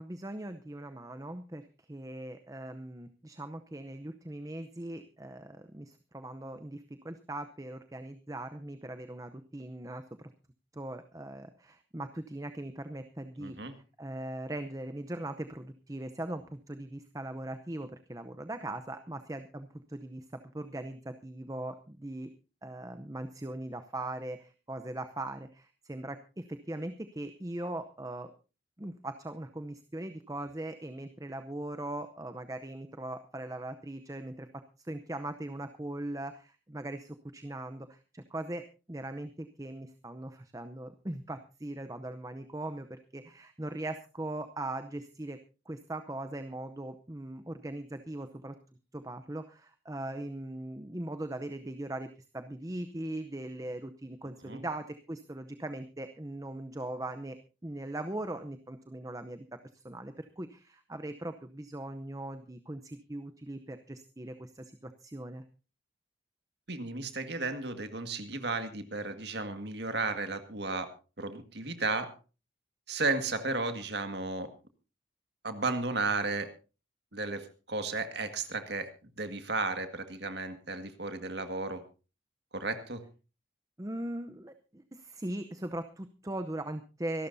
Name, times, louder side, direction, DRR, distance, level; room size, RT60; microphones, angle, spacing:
voice 1, 0.0-10.3 10.7-20.2 20.5-22.3 22.6-28.3 28.8-34.5 34.8-38.6 38.9-45.4 45.7-48.6 48.9-52.1 52.3-57.4 57.6-59.5 59.7-65.4 83.8-87.3, right 1 dB, 15° right, 8 dB, 0.7 m, -40 dB
voice 2, 13.4-13.7 54.4-54.6 66.7-70.9 71.2-72.1 72.9-74.5 75.4-76.5 77.1-78.9 79.2-81.8 82.5-83.0, right 3 dB, 60° right, 8 dB, 1.9 m, -34 dB
25.5 x 12.5 x 2.7 m, 0.33 s
head